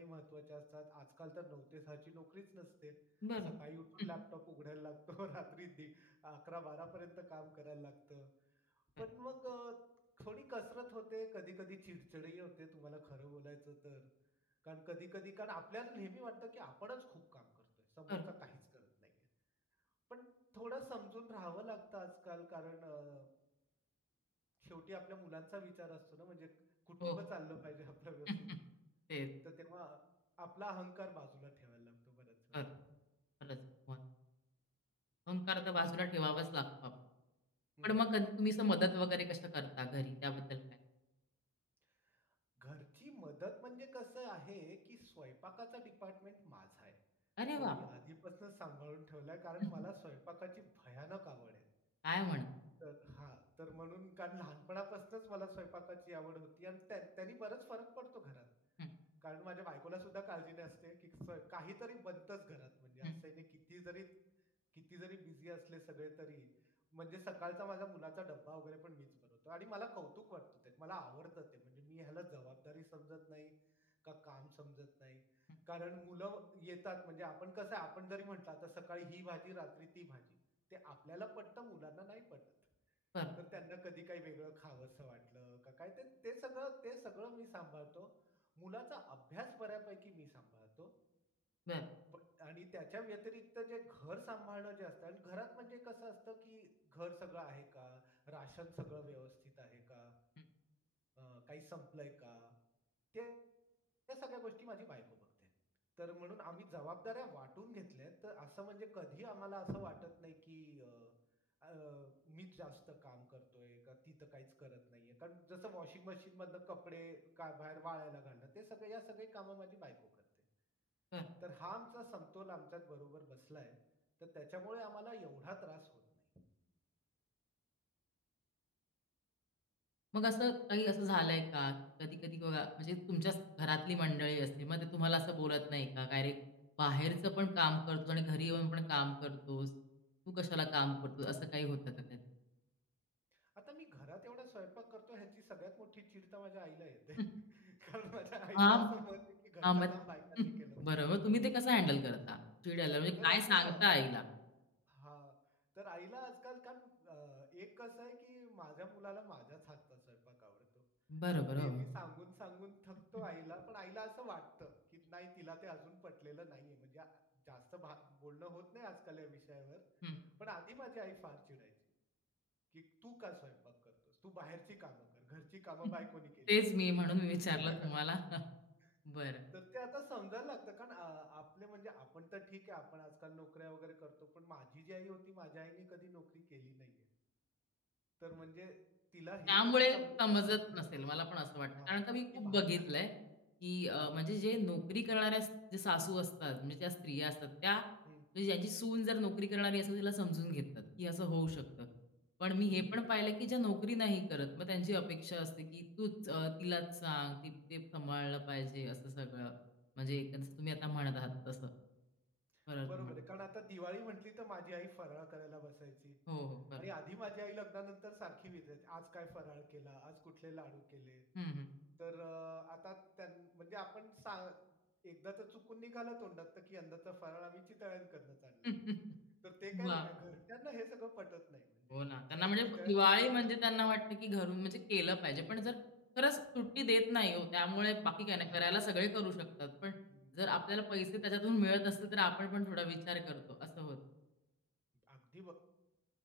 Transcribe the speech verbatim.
महत्त्वाचे असतात. आजकाल तर नऊ ते सहा ची नोकरीच नसते. बरोबर. सकाळी उठून हं. लॅपटॉप उघडायला लागतो. रात्री दी अकरा बारा पर्यंत काम करायला लागतं. पण हं. मग अ, थोडी कसरत होते, कधी-कधी चिडचिडही होते तुम्हाला खरं बोलायचं तर. कारण कधी-कधी कारण आपल्याला नेहमी वाटतं, की आपणच खूप काम करतोय. समोरचा बरोबर. काहीच करत नाहीये. पण थोडं समजून राहावं लागतं आजकाल कारण अ, शेवटी आपल्या मुलांचा विचार असतो ना, म्हणजे हो, कुटुंब हो. चाललं पाहिजे आपलं व्यवस्थित. तेच. तर तेव्हा आपला अहंकार बाजूला ठेवायला लागतो बऱ्याच वेळा. खरं. खरंच. मग अहंकार तर बाजूला ठेवावाच लागतो आपल्याला. पण मग हं. कधी तुम्ही असं मदत वगैरे कसं करता घरी त्याबद्दल काय? घरची मदत म्हणजे कसं आहे, की स्वयंपाकाचा डिपार्टमेंट माझा आहे. अरे तो मी वाह! आधीपासूनच सांभाळून ठेवलाय कारण मला स्वयंपाकाची भयानक आवड आहे. काय म्हणता? तर हां, तर म्हणून कारण लहानपणापासूनच मला स्वयंपाकाची आवड होती आणि त्या त्यानी बराच फरक पडतो घरात. हं, कारण माझ्या बायकोला सुद्धा काळजी नसते, की स्व काहीतरी बनतंच घरात म्हणजे हं. असं नाही किती जरी किती जरी बिझी असले सगळे तरी, म्हणजे सकाळचा माझ्या मुलाचा डब्बा वगैरे पण मीच बनवतो आणि मला कौतुक वाटतं ते. मला आवडतं ते. म्हणजे मी ह्याला जबाबदारी समजत नाही, का काम समजत नाही. हं. कारण मुलं येतात म्हणजे आपण कसं आहे, आपण जरी म्हटलं आता सकाळी ही भाजी, रात्री ती भाजी. ते आपल्याला पटतं, मुलांना नाही पटत. बरं. तर त्यांना कधी काही वेगळं खावंसं वाटलं का काय ते ते सगळं ते सगळं मी सांभाळतो. मुलाचा अभ्यास बऱ्यापैकी मी सांभाळतो. बरं. पण आणि त्याच्या व्यतिरिक्त जे घर सांभाळणं जे असतं आणि घरात म्हणजे कसं असतं, की घर सगळं आहे का? राशन सगळं व्यवस्थित आहे का? हं. अ, काही संपलंय का? ते त्या सगळ्या गोष्टी माझी बायको बघते. तर म्हणून आम्ही जबाबदाऱ्या वाटून घेतल्यात. तर असं म्हणजे कधी आम्हाला असं वाटत नाही, की अ, अ, मीच जास्त काम करतोय का ती तर काहीच करत नाहीये. कारण जसं वॉशिंग मशीनमधनं कपडे का बाहेर वाळायला घालणं, ते सगळे या सगळी कामं माझी बायको करते. बरं. तर हा आमचा समतोल आमच्यात बरोबर बसलाय. तर त्याच्यामुळे आम्हाला एवढा त्रास होत नाही. मग असं काही असं झालंय का? कधी-कधी बघा म्हणजे तुमच्याच घरातली मंडळी असते. मग ते तुम्हाला असं बोलत नाही का? "काय रे, बाहेरचं पण काम करतोस आणि घरी येऊन पण काम करतोस. तू कशाला काम करतोस?" असं काही होतं का कधी? आता मी घरात एवढा स्वयंपाक करतो ह्याची सगळ्यात मोठी चीड तर माझ्या आईला येते. कारण माझ्या आईचं हां, असं मत आहे, की हां, घरचं मग काम बायकांनी केलं पाहिजे. बरोबर. मग तुम्ही ते कसं हँडल करता? चिड आल्यावर म्हणजे तर काय आता सांगता आईला? हां. तर आईला आजकाल कारण अ, एक कसं आहे, की माझ्या मुलाला माझ्याच हातचा स्वयंपाक आवडतो. बरोबर, ते हो. मी सांगून, सांगून थकतो आईला. पण आईला असं वाटतं, की नाही तिला ते अजून पटलेलं नाहीये. म्हणजे आ जास्त भा बोलणं होत नाही आजकाल या विषयावर. हं, पण आधी माझी आई फार चिडायची, की "तू का स्वयंपाक करतोस? तू बाहेरची कामं कर. घरची कामं हं. बायकोनी केली तेच मी पाहिजेत." म्हणून मी विचारलं तुम्हाला. बरं. तर ते आता समजायला लागतं कारण अ, आपले म्हणजे आपण तर ठीक आहे, आपण आजकाल नोकऱ्या वगैरे करतो. पण माझी जी आई होती, माझ्या आईने कधी नोकरी केली नाहीये. तर म्हणजे तिला हे कधी त्यामुळे समजत समजत नसेल, मला पण असं वाटतं. हां, कारण का मी की खूप बाहेर बघितलंय, की अ, म्हणजे जे नोकरी करणाऱ्या स- जे सासू असतात, म्हणजे ज्या स्त्रिया असतात, त्या हं, म्हणजे ज्यांची सून जर नोकरी करणारी असेल, तिला समजून घेतात, की असं होऊ शकतं. पण मी हे हं. पण पाहिलं, की ज्या नोकरी नाही करत, मग त्यांची अपेक्षा असते, की तूच अ, तिलाच सांग, ती ते सांभाळलं पाहिजे, असं सगळं. म्हणजे एकंदरीत तुम्ही आता म्हणत आहात तसं. बरोबर बरोबर आहे. तुम्हाला. कारण आता दिवाळी म्हटली तर माझी आई फराळ करायला बसायची हो, हो. बरोबर. आणि आधी माझी आई लग्नानंतर सारखी विचारायची, "आज काय फराळ केला? आज कुठले लाडू केले?" हं, हं. तर अ, आता त्यां म्हणजे आपण सा एकदाचं चुकून निघालं तोंडातनं, की यंदाचा फराळ आम्ही चितळ्यांकडनंच आणलाय. तर ते काय वाह! घरच्यांना हे सगळं पटत नाही. हो म्हणजे ना. त्यांना नाही म्हणजे चितळ्यांकडनं दिवाळी म्हणजे आणलं त्यांना वाटतं, की घरून म्हणजे केलं पाहिजे. पण जर खरंच सुट्टी देत नाही हो, त्यामुळे बाकी काही नाही. करायला सगळे करू शकतात. पण हं. जर आपल्याला पैसे त्याच्यातून मिळत असतील, तर आपण पण थोडा विचार करतो, असं होतं. अगदी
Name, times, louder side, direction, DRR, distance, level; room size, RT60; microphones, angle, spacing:
voice 1, 0.0-2.9 3.4-8.3 9.0-9.7 10.2-14.0 14.6-17.5 18.0-19.1 20.1-23.3 24.6-26.5 26.9-28.3 29.4-30.0 30.4-32.6 37.8-38.0 42.6-46.9 47.6-51.6 52.8-58.4 59.2-63.4 63.7-64.1 64.7-66.5 66.9-69.1 69.4-70.4 70.8-73.5 74.0-75.2 75.7-80.2 80.7-82.4 83.4-88.1 88.6-90.9 92.4-100.1 101.2-102.5 103.1-103.4 104.1-105.0 105.4-105.5 106.0-111.1 111.6-119.9 121.4-123.8 124.3-125.9 143.6-147.2 147.5-149.2 149.4-151.0 153.2-153.8 154.9-155.3 155.7-160.6 161.6-164.7 165.0-167.1 167.5-169.8 170.4-171.7 172.7-173.5 173.8-173.9 174.2-176.5 177.5-177.9 178.8-178.9 179.5-186.2 186.5-187.0 188.2-188.8 189.1-190.9 191.7-192.0 192.3-192.7 193.9-194.2 198.1-198.2 202.7-203.0 212.5-216.1 216.8-221.2 222.0-224.5 225.0-228.7 229.4-233.3 233.8-233.9 238.3-238.6 240.1-240.3 245.1-245.5, right 1 dB, 10° right, 3 dB, 0.8 m, -52 dB
voice 2, 35.3-36.9 37.8-40.6 47.4-47.8 49.6-49.7 52.0-52.5 58.8-58.9 63.0-63.1 83.1-83.3 91.7-91.8 121.1-121.3 130.1-136.3 136.8-139.7 140.3-141.8 142.1-142.2 147.2-147.3 148.5-148.9 149.6-149.9 150.4-150.5 150.8-152.4 152.6-154.2 161.1-161.8 170.0-170.2 176.5-178.4 179.1-179.4 189.5-193.1 193.6-197.8 198.3-200.6 201.0-201.9 202.4-209.5 210.0-211.5 212.7-213.1 216.3-216.8 221.3-221.7 228.6-229.0 229.7-230.0 231.9-235.8 236.2-239.9 240.3-244.0, left 3 dB, 45° left, 8 dB, 0.7 m, -36 dB
12.5 x 4.2 x 3.8 m, 0.93 s
head